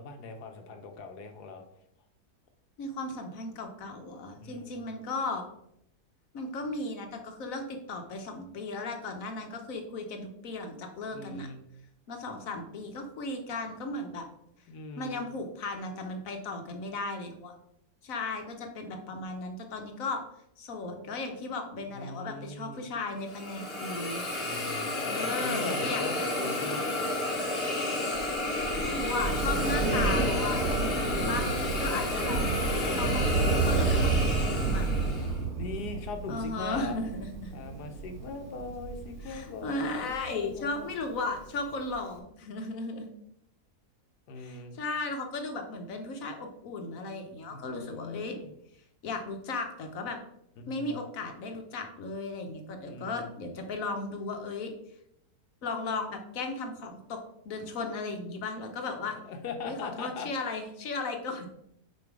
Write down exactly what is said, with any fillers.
ในความสัมพันธ์เก่าๆในของเราในความสัมพันธ์เก่าๆอ่ะจริงๆมันก็มันก็มีนะแต่ก็คือเลิกติดต่อไปสองปีแล้วแหละก่อนหน้านั้นก็คุยคุยกันทุกปีหลังจากเลิกกันนะมาสองสามปีก็คุยกันก็เหมือนแบบมันยังผูกพันนะแต่มันไปต่อกันไม่ได้เลยว่ะใช่ก็จะเป็นแบบประมาณนั้นแต่ตอนนี้ก็โสดก็อย่างที่บอกเป็นอะไรว่าแบบไปชอบผู้ชายในมันในเออเนี่ยว่าชอบหน้าตาว่าบ้างก็อาจจะแบบเรานี่ชอบหนุ่มซิกมามาซิกมาบอยซิกมาบอยไม่ชอบไม่รู้อ่ะชอบคนหล่อใช่แล้วเขาก็ดูแบบเหมือนเป็นผู้ชายอบอุ่นอะไรอย่างเงี้ยก็รู้สึกว่าเอ๊ะอยากรู้จักแต่ก็แบบไม่มีโอกาสได้รู้จักเลยอะไรอย่างเงี้ยก็เดี๋ยวก็เดี๋ยวจะไปลองดูว่าเอ้ยลองลองแบบแกล้งทำของตกเดินชนอะไรอย่างงี้บ้างแล้วก็แบบว่าเฮ้ยขอโทษชื่ออะไรชื่ออะไรก่อน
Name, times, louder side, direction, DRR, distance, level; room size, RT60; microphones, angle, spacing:
voice 1, 0.0-1.6 4.4-4.8 11.1-11.6 14.7-15.2 21.9-22.8 24.4-26.9 32.5-33.1 35.5-37.0 37.5-40.9 44.3-44.7 47.5-48.4 50.6-51.0 52.9-53.3 59.3-60.3, left 3 dB, 80° left, 5 dB, 1.4 m, -40 dB
voice 2, 2.8-5.4 6.3-11.5 12.1-14.3 15.0-17.5 18.0-20.2 20.6-24.2 25.1-26.0 28.7-31.5 31.8-32.4 32.7-34.9 36.3-37.6 39.2-43.1 44.4-48.3 49.0-50.2 50.7-54.7 55.6-57.2 57.4-59.1 59.6-61.5, left 3 dB, 60° left, 4 dB, 1.3 m, -36 dB
Hiss, 23.2-35.4, left 2 dB, 40° left, 1.3 m, -31 dB
Thunder, 28.1-41.0 41.9-42.0, right 4 dB, 65° right, 1.4 m, -31 dB
5.3 x 4.9 x 4.7 m, 0.75 s
omnidirectional pair, 1.7 m